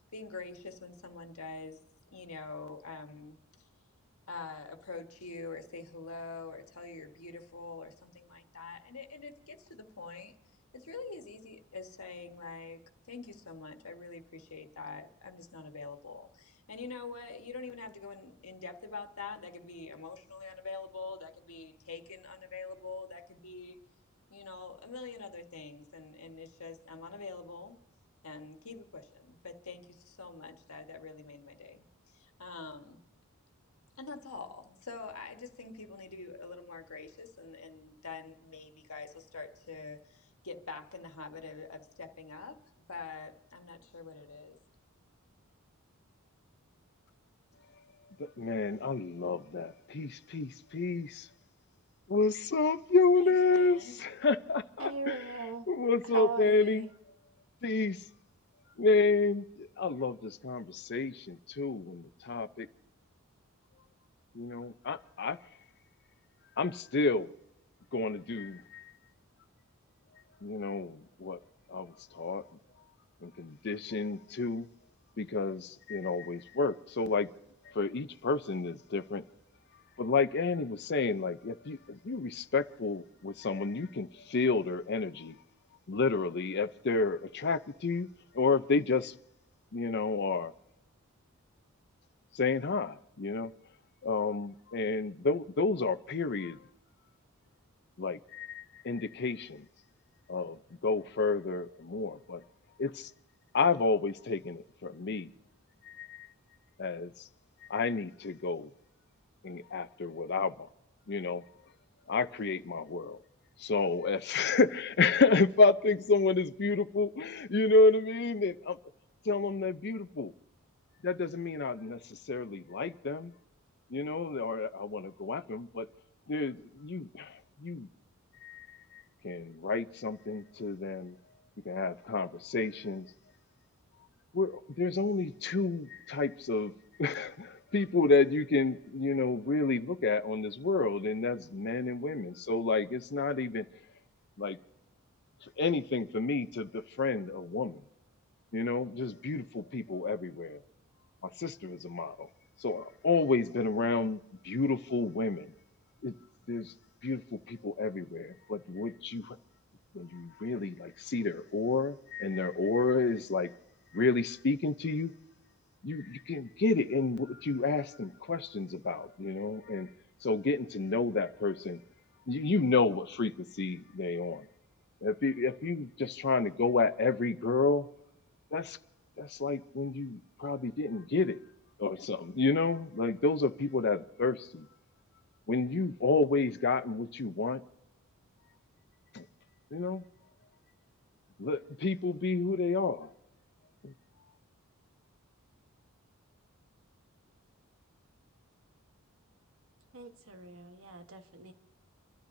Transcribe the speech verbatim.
being gracious when someone does, you know, um, uh, approach you or say hello or tell you you're beautiful or something like that. And it, and it gets to the point. It's really as easy as saying, like, thank you so much. I really appreciate that. I'm just not available. And you know what? You don't even have to go in, in depth about that. That could be emotionally unavailable. That could be taken unavailable. That could be, you know, a million other things. And, and it's just, I'm unavailable, and keep it pushing. But thank you so much. That, that really made my day. Um, and that's all. So I just think people need to be a little more gracious, and, and then maybe guys will start to get back in the habit of, of stepping up, but I'm not sure what it is. But man, I love that. Peace, peace, peace. What's up, Eunice? Hey, what's up, Annie? Peace. Man, I love this conversation too, and the topic. You know, I, I, I'm still going to do, you know, what I was taught and conditioned to, because it always worked. So like for each person is different. But like Annie was saying, like if you if you're respectful with someone, you can feel their energy, literally, if they're attracted to you or if they just, you know, are saying hi, you know. Um, and th those are period, like indications of go further more. But it's, I've always taken it from me as I need to go in after what I want. You know, I create my world. So if if I think someone is beautiful, you know what I mean, then I'm telling them they're beautiful. That doesn't mean I necessarily like them, you know, or I want to go after them. But there, you you can write something to them. You can have conversations. We're, there's only two types of people that you can, you know, really look at on this world, and that's men and women. So like, it's not even like anything for me to befriend a woman, you know, just beautiful people everywhere. My sister is a model, so I've always been around beautiful women. It, there's beautiful people everywhere, but what you, when you really like see their aura, and their aura is like really speaking to you, you you can get it in what you ask them questions about, you know. And so getting to know that person, you, you know what frequency they on. If you if you just trying to go at every girl, that's that's like when you probably didn't get it or something, you know. Like those are people that are thirsty. When you've always gotten what you want, you know, let people be who they are. Thanks, Ariel. Yeah, definitely.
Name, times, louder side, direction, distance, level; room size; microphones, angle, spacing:
voice 1, 0.1-1.8 2.1-3.4 4.3-10.4 10.7-12.8 13.1-23.8 24.3-27.8 28.2-33.0 34.0-42.6 42.9-44.6 53.2-54.0, left 4 dB, 80° left, 1.5 m, -45 dB
voice 2, 48.2-51.3 52.1-55.2 55.7-56.9 57.6-58.0 58.8-62.7 64.3-65.4 66.6-67.3 67.9-68.9 70.4-71.4 71.7-72.4 73.2-74.7 75.2-77.3 77.7-79.2 80.0-85.4 85.9-88.1 88.3-89.1 89.7-90.5 92.3-93.5 94.0-96.6 98.0-99.7 100.3-102.4 102.8-103.1 103.5-105.3 105.9-106.3 106.8-107.1 107.7-108.7 109.4-110.7 111.1-111.4 112.1-113.2 113.6-118.8 119.2-120.3 121.0-123.3 123.9-125.9 126.3-127.9 128.4-131.2 131.6-133.1 134.3-136.7 137.0-143.7 144.4-144.6 145.4-147.8 148.5-150.6 151.2-152.3 152.6-154.2 154.4-155.5 156.0-156.1 156.5-156.7 157.0-159.4 159.9-163.5 163.9-165.1 165.8-169.9 170.2-171.8 172.3-174.5 175.0-177.9 178.5-178.8 179.2-181.4 181.8-184.7 185.5-187.6 189.1-189.2 189.7-190.0 191.4-193.1 193.8-193.9, left 3 dB, 50° left, 0.6 m, -30 dB
voice 3, 54.8-55.7 56.1-56.9 199.9-201.5, right 4 dB, 65° right, 1.4 m, -39 dB
29.5 x 13.0 x 2.7 m
head